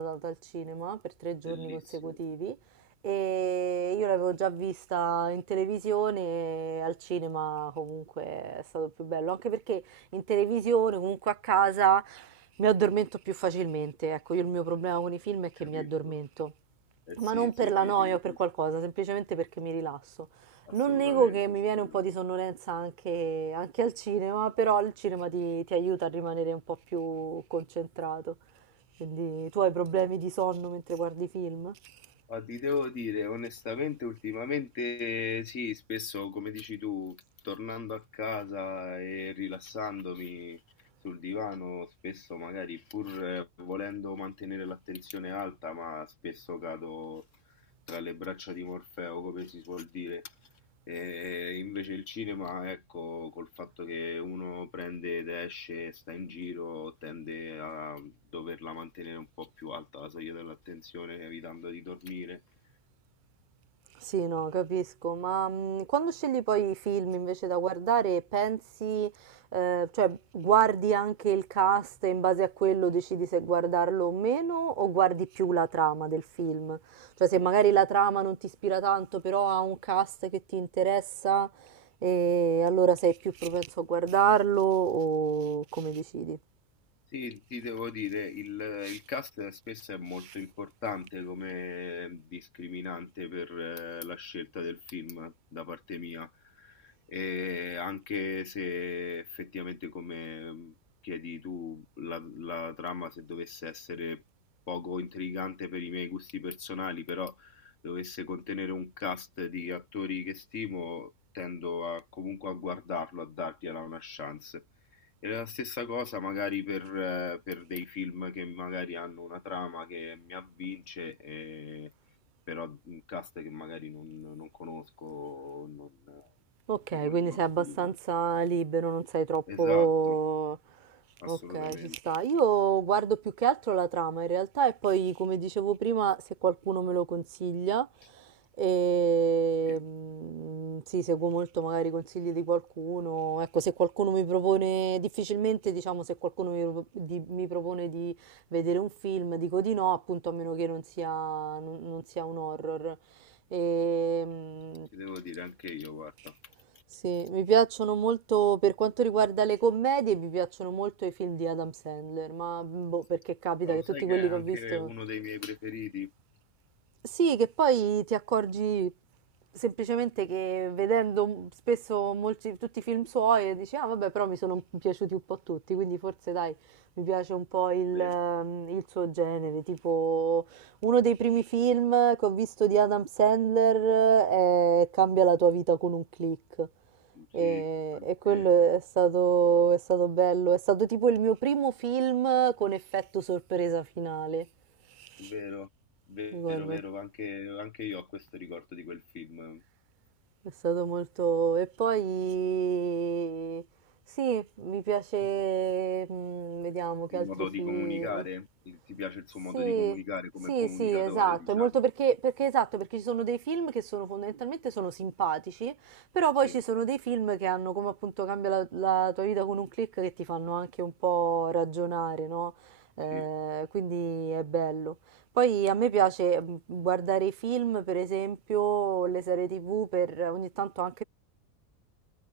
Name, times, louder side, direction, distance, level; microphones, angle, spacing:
voice 1, 0.0-2.6 3.0-16.5 17.2-20.1 20.5-28.3 29.0-31.8 64.0-86.4 88.8-89.0 90.1-90.4 126.7-130.6 131.3-138.3 138.6-154.9 156.2-156.3 156.9-164.9 167.0-168.9 169.5-176.5 177.0-186.7 187.3-194.5 195.0-195.3 196.3-196.8 200.6-203.6 204.2-208.2 209.5-210.0 210.4-231.0, right 8 dB, 50° right, 0.6 m, -28 dB
voice 2, 1.4-2.2 15.6-16.2 17.1-18.4 20.7-21.4 21.8-22.0 32.3-40.6 41.0-47.3 47.9-50.3 50.9-62.4 87.1-100.7 101.0-104.2 104.7-114.6 115.2-121.9 122.5-126.3 126.9-127.9 129.5-130.2 131.2-132.0 139.7-139.8 154.9-156.3 163.7-166.1 177.9-178.2 187.2-187.7 187.9-188.5 195.2-195.7 196.1-199.6 207.1-211.7 216.4-216.6 223.1-223.3, left 5 dB, 55° left, 1.8 m, -37 dB
omnidirectional pair, 1.6 m